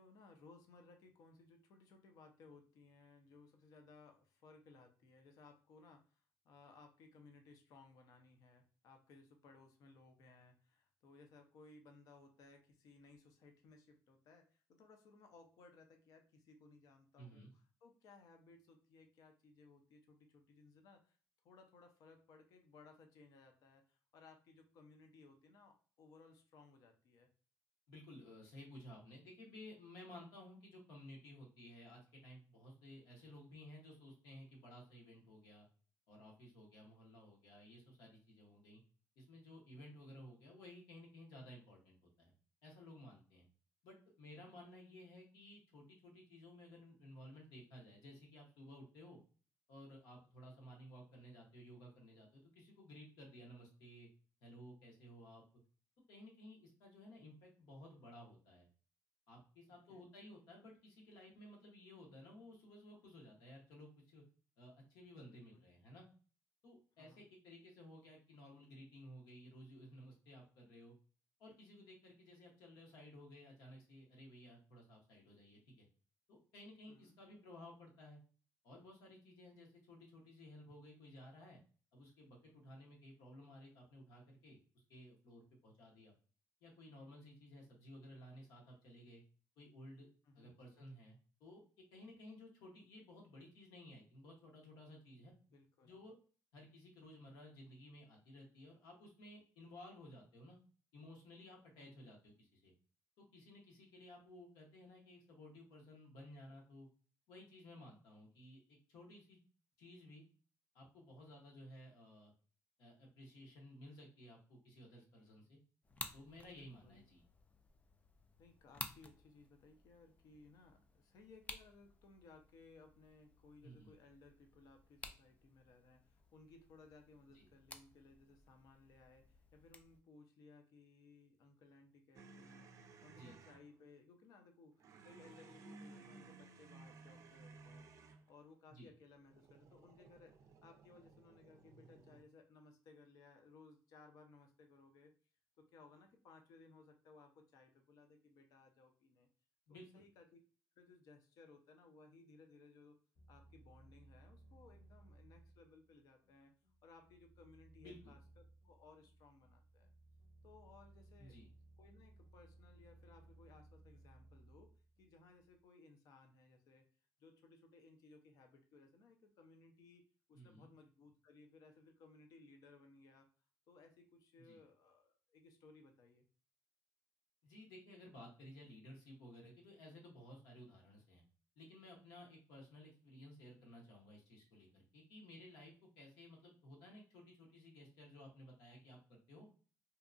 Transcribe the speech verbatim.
तो ना रोज़मर्रा की कौन-सी जो छोटी-छोटी बातें होती हैं, जो सबसे ज़्यादा फ़र्क लाती है? जैसे आपको ना अ, आपकी कम्युनिटी स्ट्रॉन्ग बनानी है, आपके जैसे पड़ोस में लोग हैं, तो जैसा कोई बंदा होता है, किसी नई सोसाइटी में शिफ्ट होता है, तो थोड़ा शुरू में ऑकवर्ड रहता है कि यार किसी को नहीं जानता हुँ, हूँ। हुँ। तो क्या हैबिट्स होती है, क्या चीज़ें होती है छोटी-छोटी जिनसे ना थोड़ा-थोड़ा फ़र्क पड़ के एक बड़ा-सा चेंज आ जाता है और आपकी जो कम्युनिटी होती है ना ओवरऑल स्ट्रॉन्ग हो जाती है? बिल्कुल अ, सही पूछा आपने। देखिए बे मैं मानता हूँ कि जो कम्युनिटी होती है, आज के टाइम पे बहुत से ऐसे लोग भी हैं जो सोचते हैं कि बड़ा-सा इवेंट हो गया और ऑफ़िस हो गया, मोहल्ला हो गया, ये सब सारी चीज़ें हो गई। इसमें जो इवेंट वगैरह हो गया, वही कहीं न कहीं ज़्यादा इम्पोर्टेंट होता है, ऐसा लोग मानते हैं। बट मेरा मानना ये है कि छोटी-छोटी चीज़ों में अगर इन्वॉल्वमेंट देखा जाए, जैसे कि आप सुबह उठते हो और आप थोड़ा-सा मॉर्निंग वॉक करने जाते हो, योगा करने जाते हो, तो किसी को ग्रीट कर दिया, नमस्ते, हेलो, कैसे हो आप? तो कहीं न कहीं इसका जो है ना इम्पैक्ट बहुत बड़ा होता है। आपके साथ तो ओके। होता ही होता है बट किसी की लाइफ में मतलब ये होता है ना वो सुबह-सुबह खुश हो जाता है यार चलो कुछ अ, अच्छे भी बंदे मिल रहे हैं, है ना? तो ऐसे हाँ, एक तरीके से हो गया कि नॉर्मल ग्रीटिंग हो गई, रोज़ नमस्ते आप कर रहे हो और किसी को देख कर के जैसे आप चल रहे हो साइड हो गए अचानक से, "अरे भैया थोड़ा-सा आप साइड हो जाइए" ठीक है? तो कहीं न कहीं हुँ, इसका भी प्रभाव पड़ता है और बहुत सारी चीज़ें हैं जैसे छोटी-छोटी सी हेल्प हो गई, कोई जा रहा है, अब उसके बकेट उठाने में कहीं प्रॉब्लम आ रही है तो आपने उठा कर के उसके फ्लोर पे पहुँचा दिया। या कोई नॉर्मल सी चीज़ है, सब्ज़ी वगैरह लाने साथ आप चले गए, कोई ओल्ड हुँ, अगर हुँ, पर्सन है, तो ये कहीं न कहीं जो छोटी ये बहुत बड़ी चीज़ नहीं है आई थिंक बहुत छोटा-छोटा सा चीज़ है, बिल्कुल। जो हर किसी के रोज़मर्रा ज़िंदगी में आती रहती है और आप उसमें इन्वॉल्व हो जाते हो ना, इमोशनली आप अटैच हो जाते हो किसी से। तो किसी न किसी के लिए आप वो कहते हैं ना कि एक सपोर्टिव पर्सन बन जाना, तो वही चीज़ मैं मानता हूँ कि एक छोटी-सी चीज़ भी आपको बहुत ज़्यादा जो है अ अ, एप्रिसिएशन मिल सकती है आपको किसी अदर्स पर्सन से। तो मेरा यही मानना है। बिल्कुल। जी। नहीं, काफ़ी अच्छी चीज़ बताई कि यार कि ना सही है कि यार अगर तुम जाके अपने कोई हुँ, जैसे हुँ। कोई एल्डर पीपल आपकी सोसाइटी में रह रहे हैं, उनकी थोड़ा जाके मदद जी। कर ली, उनके लिए जैसे सामान ले आए या फिर उन पूछ लिया कि अंकल आंटी कैसे हैं, या उनके साथ जी। चाय पे क्योंकि ना देखो कई एल्डरली पीपल होते हैं, उनके बच्चे बाहर जॉब पे रहते हैं और वो काफ़ी जी। अकेला महसूस करते हैं, तो उनके घर आप केवल जैसे उन्होंने कहा कि बेटा चाय जैसे नमस्ते कर लिया, रोज़ चार बार नमस्ते करोगे तो क्या होगा ना कि पाँचवें दिन हो सकता है वो आपको चाय पे बुला दे कि बेटा आ जाओ पीने। तो बिल्कुल। सही कहा कि छोटा जो जेस्चर होता है ना वही धीरे-धीरे जो आपकी बॉन्डिंग है उसको एकदम नेक्स्ट लेवल पे ले जाते हैं और आपकी जो कम्युनिटी है बिल्कुल। खासकर उसको और स्ट्रॉन्ग बनाते हैं। तो और जैसे जी। कोई ना एक पर्सनल या फिर आपके कोई आस-पास का एग्ज़ाम्पल दो कि जहाँ जैसे कोई इंसान है जैसे जो छोटे-छोटे इन चीज़ों की हैबिट की वज़ह से ना एक कम्युनिटी हुँ, उसने हुँ। बहुत मजबूत करी फिर ऐसे फिर कम्युनिटी लीडर बन गया। तो ऐसी कुछ जी। अ, एक स्टोरी बताइए? जी, देखिए अगर बात करी जाए लीडरशिप वगैरह की तो ऐसे तो बहुत सारे उदाहरण से हैं। लेकिन मैं अपना एक पर्सनल एक्सपीरियंस शेयर करना चाहूँगा इस चीज़ को लेकर के कि मेरे लाइफ़ को कैसे मतलब होता है ना एक छोटी-छोटी सी गेस्चर जो आपने बताया कि आप करते हो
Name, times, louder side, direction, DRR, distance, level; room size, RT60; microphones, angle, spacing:
voice 1, 0.0-21.2 21.4-27.3 44.3-44.6 59.7-60.0 65.3-65.7 67.0-67.2 76.9-77.2 87.5-87.7 90.2-90.6 95.5-96.0 101.8-102.1 116.5-117.0 118.4-137.9 138.3-140.4 140.6-145.1 145.6-149.3 149.7-150.4 150.8-153.0 153.3-156.5 156.8-159.9 160.4-161.4 161.8-164.7 165.0-166.9 167.2-173.3 173.7-176.3, left 3 dB, 70° left, 5 dB, 0.5 m, -63 dB
voice 2, 17.2-17.5 27.9-35.7 36.1-38.8 39.2-42.3 42.6-43.5 43.8-49.2 49.7-54.1 54.4-55.4 56.1-58.7 59.3-64.2 64.6-66.1 66.6-70.9 71.4-75.9 76.3-78.2 78.6-81.6 81.9-86.1 86.6-89.2 89.6-90.1 90.3-91.6 91.9-95.3 95.8-96.1 96.5-100.6 100.9-102.7 103.2-106.9 107.3-109.4 109.8-110.2 110.7-112.3 112.8-115.6 116.1-117.2 123.6-123.9 127.3-127.5 133.1-133.4 138.7-138.9 149.7-150.0 157.8-158.1 161.2-161.5 170.3-170.7 174.5-174.6 177.4-181.2 181.6-189.5, left 1 dB, 90° left, 0 dB, 1.0 m, -57 dB
sound 1, 115.8-130.0, left 3 dB, 20° left, 0.3 m, -55 dB
sound 2, 132.1-133.7 134.8-138.3 139.2-142.2, right 3 dB, 55° right, 0.4 m, -59 dB
sound 3, 153.1-165.6, right 2 dB, 45° left, 0.9 m, -63 dB
2.7 x 2.3 x 2.5 m, 0.39 s
cardioid pair, 115°, 6 cm